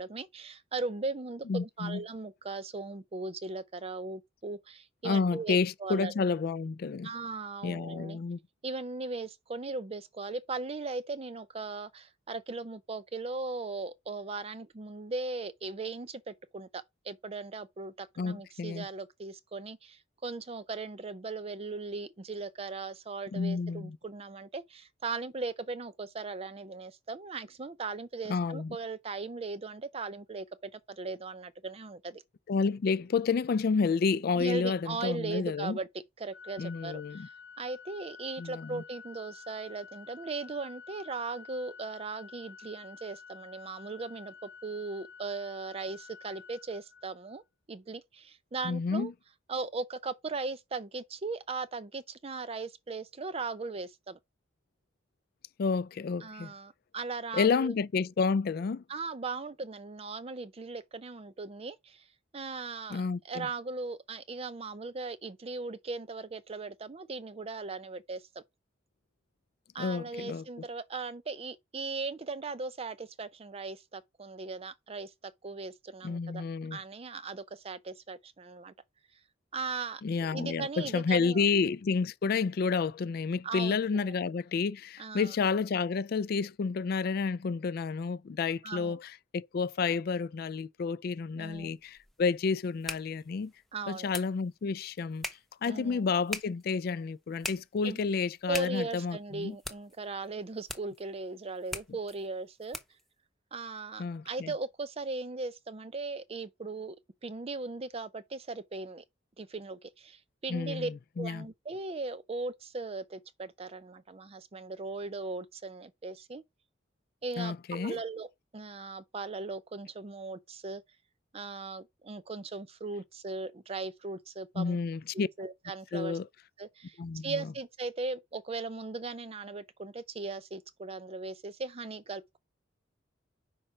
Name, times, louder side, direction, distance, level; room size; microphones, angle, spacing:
voice 1, 0.0-6.1 7.0-8.2 8.6-32.2 34.3-35.9 36.2-47.4 47.7-49.1 49.5-54.2 56.2-57.7 58.9-62.0 62.3-68.2 69.7-76.4 76.7-78.7 79.5-81.5 83.4-84.1 85.0-85.3 88.6-89.0 91.4-91.7 93.7-94.1 95.6-96.0 97.8-98.0 98.5-102.8 103.5-107.0 107.2-109.0 109.4-110.9 111.2-116.4 117.2-118.3 118.5-120.8 121.3-124.8 125.4-126.2 126.6-132.4, right 3 dB, 30° right, 0.5 m, -38 dB
voice 2, 1.5-2.0 5.0-7.1 7.6-8.4 18.2-18.9 23.3-24.0 28.3-28.8 32.5-35.8 36.6-37.3 38.4-38.8 48.6-49.1 55.6-56.5 57.3-58.8 62.9-63.5 69.8-70.4 76.0-76.8 80.0-93.5 93.9-95.2 95.6-99.6 104.0-104.5 110.5-110.9 111.2-111.5 117.4-118.0 124.6-125.3 125.9-126.3 127.0-127.4, left 5 dB, 55° left, 0.4 m, -30 dB
Organ, 36.3-47.4, left 6 dB, 80° left, 0.8 m, -50 dB
sound 1, 91.5-103.1, left 1 dB, ahead, 0.7 m, -44 dB
5.4 x 4.4 x 4.8 m
head